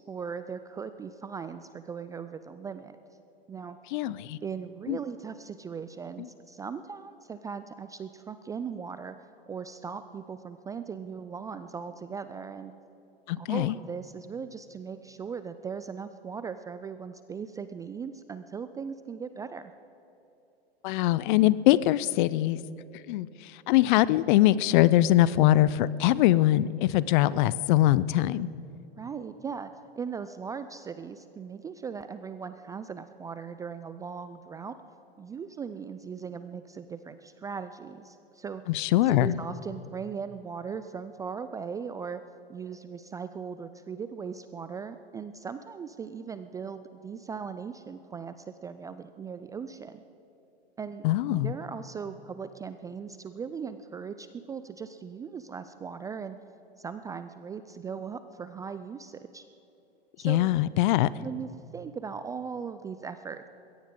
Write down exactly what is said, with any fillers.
or there could be fines for going over the limit. Now, Really? in really tough situations, some towns have had to actually truck in water or stop people from planting new lawns altogether. And all of Okay. this is really just to make sure that there's enough water for everyone's basic needs until things can get better. Wow. And in bigger cities, I mean, how do they make sure there's enough water for everyone if a drought lasts a long time? Right, yeah. In those large cities, making sure that everyone has enough water during a long drought usually means using a mix of different strategies. So, I'm cities sure. often bring in water from far away or use recycled or treated wastewater, and sometimes they even build desalination plants if they're near the, near the ocean. And there are Oh, also public campaigns to really encourage people to just use less water, and sometimes rates go up for high usage. So, yeah, I bet. when you think about all of these efforts,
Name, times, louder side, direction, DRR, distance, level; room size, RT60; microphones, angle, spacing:
voice 1, 0.0-3.0 3.5-3.8 4.4-9.2 9.5-12.7 13.4-19.7 29.0-29.7 30.0-34.7 35.2-38.6 39.0-42.2 42.5-50.0 50.8-51.1 51.4-56.4 56.8-59.5 60.2-60.6 61.2-63.5, right 6 dB, 10° right, 11 dB, 0.3 m, -38 dB
voice 2, 3.9-4.4 4.9-5.0 13.3-13.7 20.8-22.6 23.1-23.3 23.7-28.5 38.7-39.4 51.0-51.5 60.2-61.1, left 15 dB, 50° left, 19 dB, 0.6 m, -22 dB
21.5 x 16.5 x 3.8 m, 3.0 s
hypercardioid pair, 105°, 31 cm